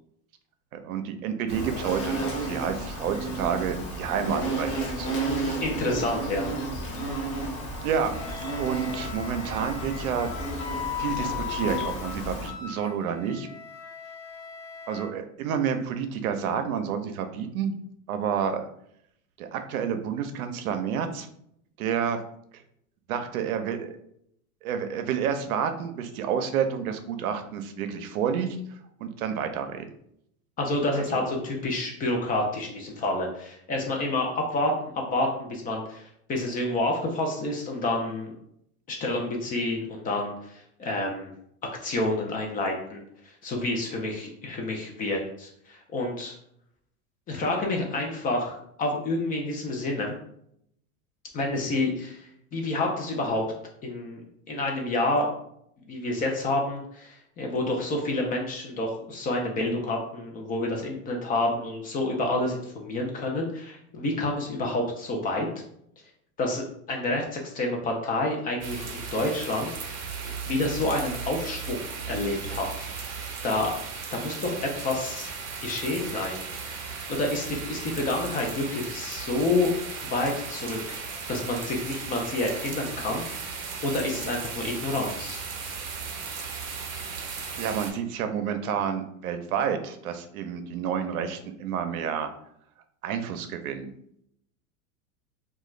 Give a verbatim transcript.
Äh, und die N P D gibt's heute noch. Die heißt heutzutage die Heimatrechts. Interessant, ja. Ja, und momentan wird ja viel diskutiert, ob man sie verbieten soll oder nicht. Also äh, immer mehr Politiker sagen, man soll sie verbieten, aber der aktuelle Bundeskanzler Merz, der sagte, er will, er, er will erst warten, bis die Auswertung des Gutachtens wirklich vorliegt und dann weiterreden. Also das ist halt so typisch bürokratisch in diesem Falle. Erstmal immer abwarten, abwarten, bis man, bis es irgendwo aufgefasst ist und dann Stellung beziehen und dann ähm, Aktionen einleiten, so wie es für mich, für mich wirkt. Und ich frage mich einfach, auch irgendwie in diesem Sinne, wenn Sie, wie, wie hat es überhaupt in, in einem Jahr, wie wir es jetzt haben, äh, wo doch so viele Menschen doch so eine Bildung hatten und wo wir das Internet haben und so über alles informieren können, wie kam es überhaupt so weit, dass eine rechtsextreme Partei eigentlich in Deutschland wieder so einen Aufschwung erlebt hat? Da, da muss doch etwas geschehen sein. Oder ist die, ist die Vergangenheit wirklich so weit zurück, dass man sich nicht mal an sie erinnern kann? Oder ist es einfach nur Ignoranz? Ja, man sieht es ja momentan weltweit, dass eben die neuen Rechten immer mehr Einfluss gewinnen.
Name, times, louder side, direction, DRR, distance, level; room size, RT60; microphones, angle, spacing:
voice 1, 0.7-5.2 7.8-8.2 8.6-10.3 11.0-13.5 14.9-17.7 18.1-18.7 19.4-21.3 21.8-22.2 22.5-22.6 23.1-24.0 24.6-29.9 30.9-31.2 87.6-92.3 93.0-93.9, right 7 dB, 85° right, 7 dB, 0.5 m, -29 dB
Insect, 1.5-12.5, right 2 dB, 45° left, 1.1 m, -32 dB
voice 2, 5.3-6.5 30.6-38.3 38.9-41.3 41.8-43.0 43.4-46.3 47.3-50.2 51.3-53.4 53.8-54.2 54.5-55.3 55.9-65.5 66.4-70.0 70.4-72.7 72.9-73.8 74.1-75.3 75.6-76.7 77.1-79.7 80.0-81.0 81.3-85.4, left 2 dB, 20° left, 1 dB, 0.3 m, -29 dB
Wind instrument woodwind instrument, 8.0-15.1, left 9 dB, 70° left, 0.6 m, -38 dB
sound 1, 68.6-87.9, right 5 dB, 40° right, 0.7 m, -36 dB
2.4 x 2.2 x 3.0 m, 0.72 s
supercardioid pair, 115°, 41 cm